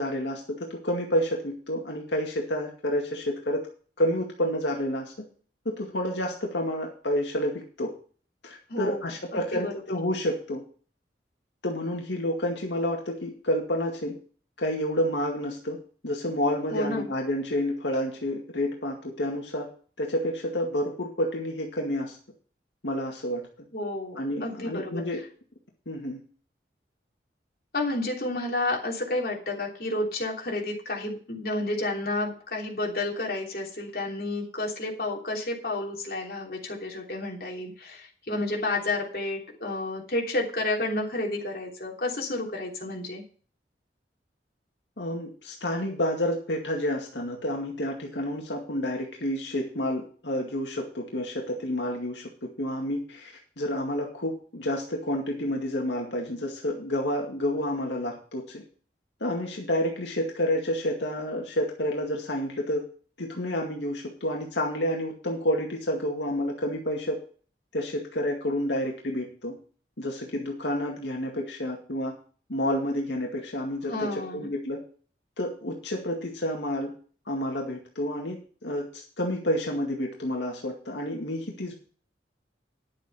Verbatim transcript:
झालेलं असतं, तर तो कमी पैशात विकतो आणि काही शेतकऱ्याच्या शेतकऱ्यात कमी उत्पन्न झालेलं असतं, तर तो थोडं जास्त प्रमाणात पैशाला विकतो. हो, तर अशा अगदी प्रकारे तिथं बरोबर. होऊ शकतो. तर म्हणून ही लोकांची मला वाटतं, की कल्पनाच आहे. काही एवढं महाग नसतं. जसं मॉलमध्ये हो आम्ही ना. भाज्यांचे आणि फळांचे रेट पाहतो त्यानुसार त्याच्यापेक्षा तर भरपूर पटीने हे कमी असतं. मला असं वाटतं. हो, आणि अगदी आणि बरोबर. म्हणजे हं, हं. हां, म्हणजे तुम्हाला असं काही वाटतं का, की रोजच्या खरेदीत काही द म्हणजे ज्यांना काही बदल करायचे असतील, त्यांनी कसले पाऊ कसे पाऊल उचलायला हवे छोटे-छोटे म्हणता येईल किंवा म्हणजे बाजारपेठ अ, थेट शेतकऱ्याकडनं खरेदी करायचं, कसं सुरू करायचं म्हणजे? अं, स्थानिक बाजारपेठा ज्या असतात ना, तर आम्ही त्या ठिकाणाहूनच आपण डायरेक्टली शेतमाल अ, घेऊ शकतो किंवा शेतातील माल घेऊ शकतो किंवा आम्ही जर आम्हाला खूप जास्त क्वांटिटीमध्ये जर माल पाहिजे, जसं गव्हा गहू आम्हाला लागतोच आहे. तर आम्ही डायरेक्टली शेतकऱ्याच्या शेता शेतकऱ्याला जर सांगितलं, तर तिथूनही आम्ही घेऊ शकतो आणि चांगल्या आणि उत्तम क्वालिटीचा गहू आम्हाला कमी पैशात त्या शेतकऱ्याकडून डायरेक्टली भेटतो. जसं की दुकानात घेण्यापेक्षा किंवा मॉलमध्ये घेण्यापेक्षा आम्ही जर त्याच्याकडून हां. घेतलं, तर उच्च प्रतीचा माल आम्हाला भेटतो आणि अ, कमी पैशामध्ये भेटतो मला असं वाटतं आणि मीही तीच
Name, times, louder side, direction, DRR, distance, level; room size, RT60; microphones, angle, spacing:
voice 1, 0.0-3.7 4.0-5.1 5.7-7.9 8.4-10.6 11.6-14.2 14.6-15.8 16.0-19.7 20.0-22.2 22.8-23.5 24.2-25.2 25.9-26.2 45.0-58.6 59.2-62.9 63.2-67.2 67.7-69.6 70.0-72.2 72.5-74.8 75.4-76.9 77.3-81.7, left 1 dB, 85° left, 0 dB, 2.1 m, -29 dB
voice 2, 8.7-10.0 16.7-17.1 23.7-25.0 27.7-43.2 73.9-74.5, left 2 dB, 55° left, -1 dB, 3.2 m, -31 dB
11.0 x 7.5 x 5.6 m, 0.42 s
head